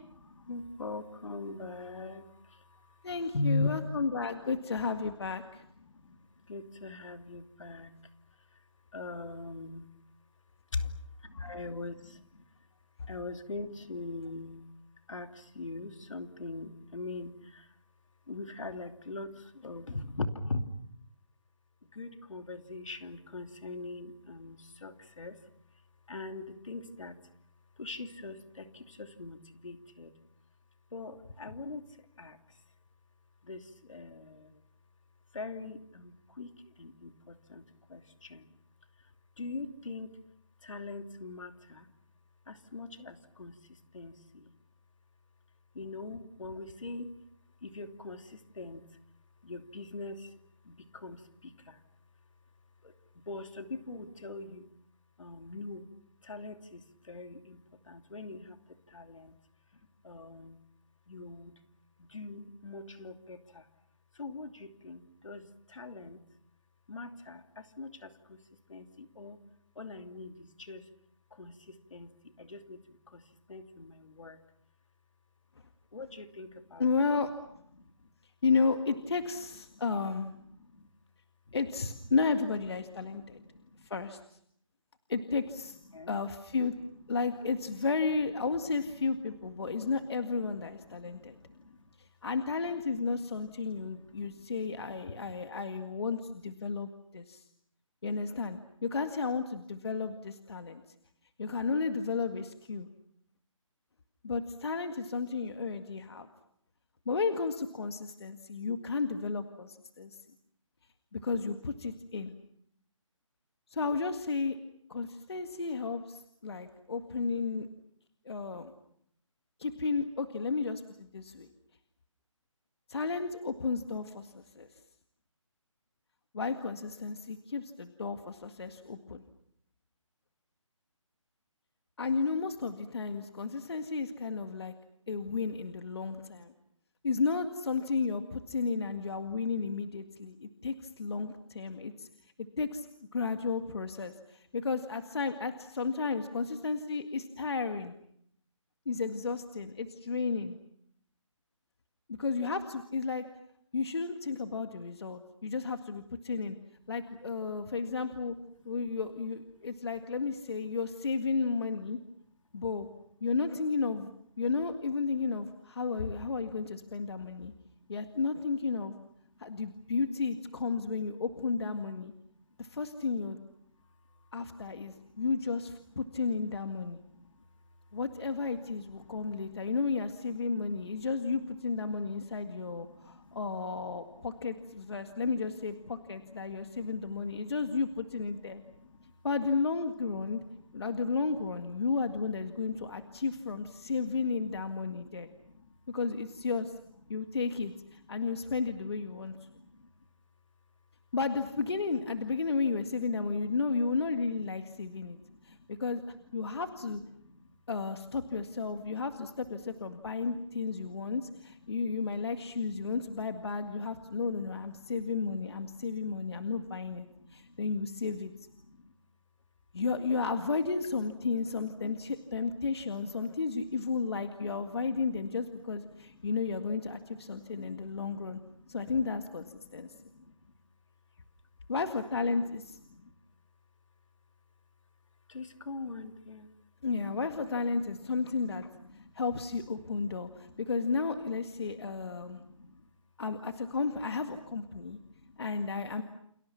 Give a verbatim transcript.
Welcome back. Thank you. Welcome back. Good to have you back. Good to have you back. Um, I was I was going to ask you something. I mean, we've had like lots of good conversation concerning um, success and the things that pushes us, that keeps us motivated. But I wanted to ask this uh, very um, quick and important question. Do you think talent matter as much as consistency? You know, when we say if you're consistent, your business becomes bigger. But some people will tell you, um, no, talent is very important. When you have the talent, um, you would do much more better. So, what do you think? Does talent matter as much as consistency, or all I need is just consistency? I just need to be consistent with my work. What do you think about that? Well, you know, it takes um it's not everybody that is talented first. It takes Yeah. a few, like it's very, I would say few people, but it's not everyone that is talented. And talent is not something you you say I I I want to develop this. You understand? You can't say I want to develop this talent. You can only develop a skill. But talent is something you already have. But when it comes to consistency, you can't develop consistency because you put it in. So I'll just say consistency helps like opening, uh, keeping. Okay, let me just put it this way: talent opens door for success, while consistency keeps the door for success open. And you know, most of the times, consistency is kind of like a win in the long term. It's not something you're putting in and you are winning immediately. It takes long term. It's it takes gradual process because at time at sometimes consistency is tiring, it's exhausting, it's draining because you have to. It's like you shouldn't think about the result. You just have to be putting in. Like uh, for example, you, you it's like let me say you're saving money, but you're not thinking of you're not even thinking of how are you, how are you going to spend that money. You're not thinking of how- the beauty it comes when you open that money. The first thing you're after is you just putting in that money. Whatever it is will come later. You know, when you're saving money, it's just you putting that money inside your uh pocket first. Let me just say pocket that you're saving the money. It's just you putting it there. But the long run, at the long run, you are the one that is going to achieve from saving in that money there. Because it's yours. You take it and you spend it the way you want to. But the beginning, at the beginning when you were saving that money, you know you will not really like saving it because you have to uh, stop yourself. You have to stop yourself from buying things you want. You you might like shoes. You want to buy a bag. You have to no no no. I'm saving money. I'm saving money. I'm not buying it. Then you save it. You're you are avoiding some things, some tempt- temptations, some things you even like. You are avoiding them just because you know you are going to achieve something in the long run. So I think that's consistency. Why for talent is Just go on there. yeah, why for talent is something that helps you open door. Because now let's say um I'm at a company I have a company and I am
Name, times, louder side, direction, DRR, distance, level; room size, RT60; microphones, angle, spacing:
voice 1, 0.2-4.4 5.4-8.0 8.3-8.7 8.9-9.9 10.7-10.9 11.2-12.4 13.1-14.7 15.1-17.8 18.3-20.7 21.9-25.5 26.1-27.2 27.8-30.1 30.9-32.6 33.4-34.6 35.3-38.5 39.0-39.1 39.4-40.2 40.6-41.9 42.5-44.5 45.7-47.2 47.6-48.9 49.4-50.4 50.6-51.8 52.8-54.8 55.2-55.9 56.2-59.3 59.7-60.6 61.1-61.6 62.0-63.7 64.1-66.2 66.9-68.4 68.7-69.4 69.7-70.9 71.3-74.4 75.9-77.1 77.7-78.1 79.7-80.0 80.3-80.9 81.5-82.0 82.9-83.9 85.9-86.2 86.5-86.7 87.1-87.2 87.5-87.7 88.8-89.0 89.2-91.9 92.7-95.3 157.3-157.7 166.0-166.1 167.8-167.9 169.2-169.4 172.3-172.4 174.2-174.3 174.7-175.2 175.9-176.0 176.8-177.4 178.3-179.8 180.3-181.1 181.9-183.4 183.7-185.5 185.9-187.7 188.3-189.1 190.2-190.8 192.1-195.8 196.3-196.5 197.0-197.2 197.6-198.4 198.8-200.1 202.4-202.5 203.1-203.8 204.1-205.7 206.5-206.6 207.1-207.5 208.1-209.1 209.5-216.5 216.8-217.6 218.6-218.9 220.1-220.2 221.3-223.3 223.7-224.0 224.5-225.0 225.3-225.5 225.9-226.3 226.9-228.9 229.5-230.5 232.2-233.1 235.3-236.5 237.2-237.3 237.6-239.1 239.7-240.7 241.3-242.9 243.7-243.8 244.1-245.5 245.8-246.0, left 3 dB, 70° left, 6 dB, 2.9 m, -44 dB
voice 2, 3.0-5.6 76.8-77.3 78.4-80.3 81.5-83.4 83.9-84.2 85.1-85.8 86.1-86.7 87.1-91.4 92.2-96.9 97.1-97.4 98.0-100.8 101.4-102.9 104.2-106.3 107.1-110.2 111.1-112.3 113.7-114.6 114.9-117.7 118.3-118.7 119.6-121.5 122.9-124.7 126.3-129.2 132.0-134.7 135.1-136.5 137.0-142.1 142.6-142.9 143.1-147.9 148.9-150.6 152.1-153.2 153.7-156.6 156.9-158.3 158.7-162.0 162.5-162.9 163.2-164.1 164.4-167.5 167.9-168.9 169.4-172.1 172.6-173.4 174.3-177.0 177.9-188.6 189.2-190.4 190.7-195.3 195.9-196.7 197.1-199.4 201.1-205.2 205.4-206.0 206.3-207.0 207.7-218.3 219.7-228.4 228.7-229.5 229.7-229.9 231.7-232.8 236.8-238.7 239.2-242.4 243.2-245.0 245.4-246.0, left 4 dB, 50° left, 7 dB, 1.9 m, -33 dB
30.0 x 29.0 x 5.9 m, 0.70 s
hypercardioid pair, 170°, 17 cm